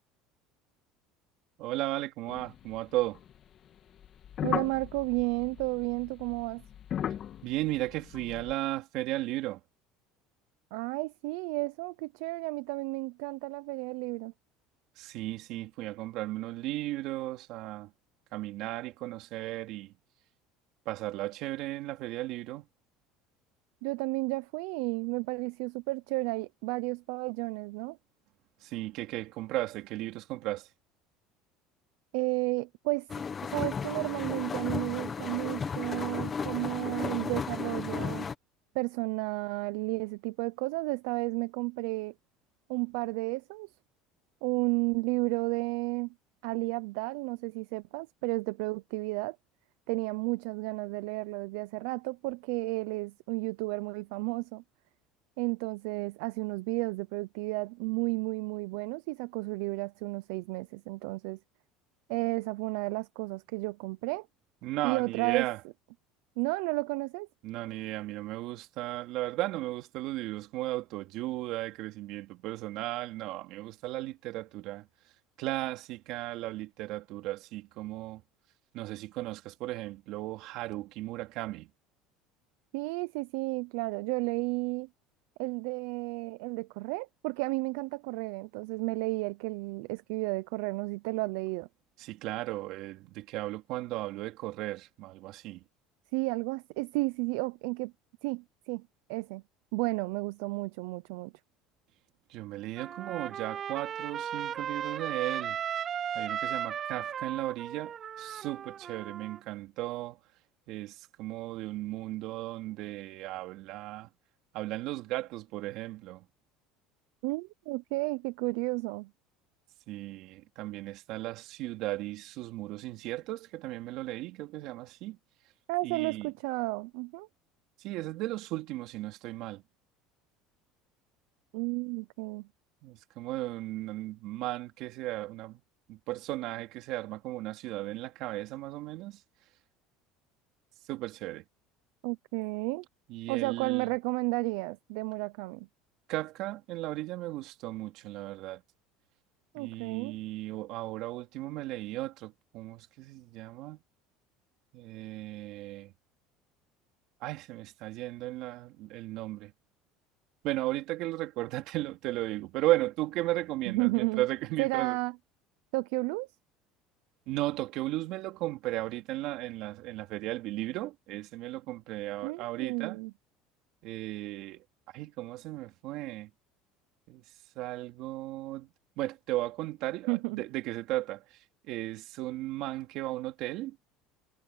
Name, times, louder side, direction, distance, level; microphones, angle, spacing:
voice 1, 1.6-3.2 7.4-9.6 15.0-17.9 18.3-19.9 20.9-22.7 28.6-30.7 64.6-65.6 67.4-74.9 75.4-78.2 78.7-81.7 92.0-95.6 102.3-105.6 106.1-110.2 110.7-114.1 114.5-116.3 119.9-125.2 125.8-126.3 127.8-129.6 132.8-135.6 135.9-139.2 140.9-141.4 143.1-143.9 146.1-148.6 149.6-153.8 154.7-155.9 157.2-159.5 160.4-165.0 167.3-173.0 173.8-174.6 174.9-176.3 177.1-177.2 177.6-183.8, right 17 dB, 60° right, 3.7 m, -35 dB
sound 1, 2.3-3.4 4.0-8.5, left 9 dB, 40° left, 2.9 m, -38 dB
voice 2, 4.4-6.6 10.7-14.3 23.8-28.0 32.1-33.1 33.4-38.3 38.7-42.1 42.7-43.7 44.4-46.1 46.4-49.4 49.9-54.6 55.4-61.4 62.1-64.3 64.8-65.4 66.4-67.3 82.7-84.9 85.4-91.7 96.1-97.9 98.2-98.8 99.1-99.4 99.7-101.3 117.2-119.1 125.7-127.3 131.5-132.5 142.0-142.8 143.3-145.7 149.5-150.2 163.7-164.2 164.6-165.1 165.7-166.3 172.2-173.1 180.1-180.4, right 25 dB, 80° right, 0.6 m, -32 dB
sound 2, 33.1-38.3, left 6 dB, 25° left, 1.3 m, -34 dB
Trumpet, 102.8-109.4, right 9 dB, 35° right, 0.3 m, -36 dB
cardioid pair, 135°, 0 cm